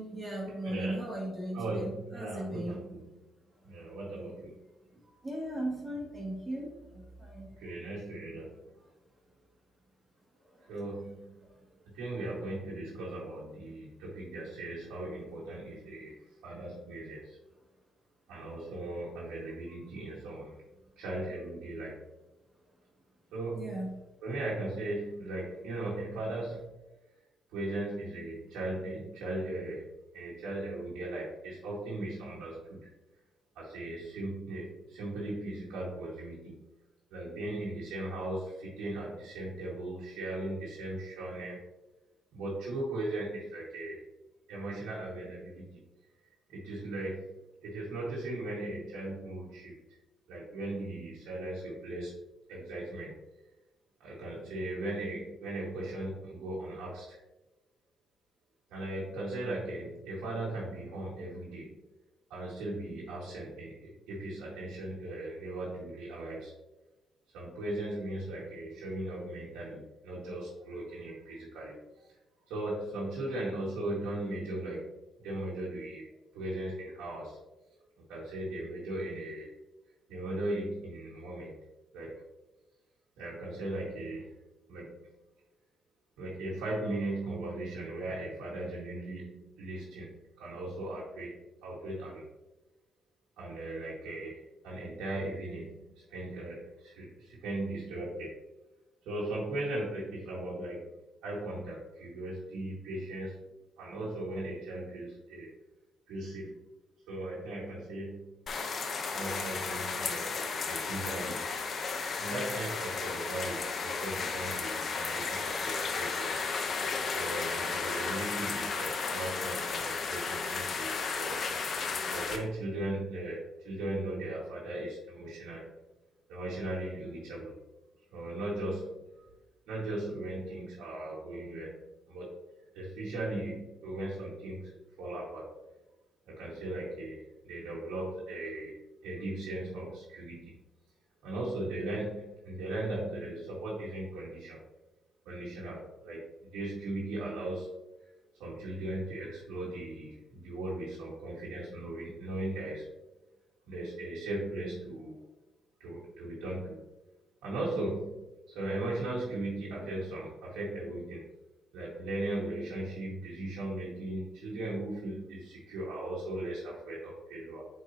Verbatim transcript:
Yeah, good morning. Hello, How are you doing how are today? you? How's Yeah, it I'm good. been? Yeah, what about you? Yeah, I'm fine, thank you. I'm fine. Okay, nice to hear that. So, I think we are going to discuss about the topic that says how important is a father's presence and also availability in some child everyday life. So, Yeah. for me, I can say like you know, a father's presence is a child, a child, uh, in a child everyday life is often misunderstood as a sim- eh, simply physical proximity, like being in the same house, sitting at the same table, sharing the same surname. But true presence is like a emotional availability. It is like it is noticing when a child mood shift, like when the silence replace excitement. I can say when a when a question go unasked. And I can say like a, a father can be home every day and still be absent i- if his attention uh, never truly arrives. Some presence means like a showing up mentally, not just clocking in physically. So some children also don't measure like they measure the presence in hours. You can say they measure in a they measure it in moment. Like I can say like a like like a five minute conversation where a father genuinely listens can also outweigh outweigh an and uh, like a, an entire evening spent uh, s- spent distracted. So some presence like, is about like eye contact, curiosity, patience, and also when a child feels uh, feels safe. So I think I can say that presence uh, they feel valued. And that sense of uh, value also becomes the foundation of a presence. So some availability is like how fast communication into like when children uh, children know their father is emotional emotionally reachable, so not just not just when things are going well, but especially when some things fall apart. I can say like a, they develop a, a deep sense of security, and also they learn they learn that uh, support isn't condition conditional. Like this security allows some children to explore the the world with some confidence, knowing knowing there is there's a safe place to to to return to. And also some emotional security affects some affect everything, like learning, relationship, decision making. Children who feel insecure are also less afraid of failure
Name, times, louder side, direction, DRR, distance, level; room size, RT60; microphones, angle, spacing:
voice 1, 0.0-2.8 5.2-7.5 15.5-15.6 23.5-23.9, right 1 dB, 25° right, -4 dB, 2.2 m, -37 dB
voice 2, 0.6-1.0 1.5-3.2 3.7-4.6 5.1-5.2 7.6-8.7 10.7-11.4 11.9-17.4 18.3-20.6 21.0-22.0 23.3-23.8 24.2-26.7 27.5-32.9 33.6-36.7 37.1-41.6 42.3-44.0 44.5-45.9 46.2-47.3 47.6-49.7 50.3-52.1 52.5-53.2 54.0-57.2 58.7-61.8 62.3-66.5 67.3-72.1 72.5-76.1 76.3-77.4 77.7-77.8 78.1-79.5 80.1-81.6 81.9-82.2 83.2-84.3 84.7-85.1 86.2-91.4 91.6-92.3 93.4-98.4 99.1-100.9 101.2-103.4 103.8-105.5 106.1-106.7 107.1-108.4 109.1-111.6 112.1-116.3 117.1-121.4 122.1-125.7 126.3-127.5 128.1-129.3 129.7-132.4 132.7-135.5 136.3-138.8 139.0-140.6 141.2-144.6 145.3-147.7 148.4-152.9 153.7-155.2 155.8-156.9 157.4-161.3 161.7-167.7, right 1 dB, 90° right, -6 dB, 1.8 m, -38 dB
sound 1, 108.5-122.4, left 4 dB, 50° left, 0.9 m, -34 dB
8.4 x 4.5 x 2.8 m, 1.0 s
cardioid pair, 90°, 0 cm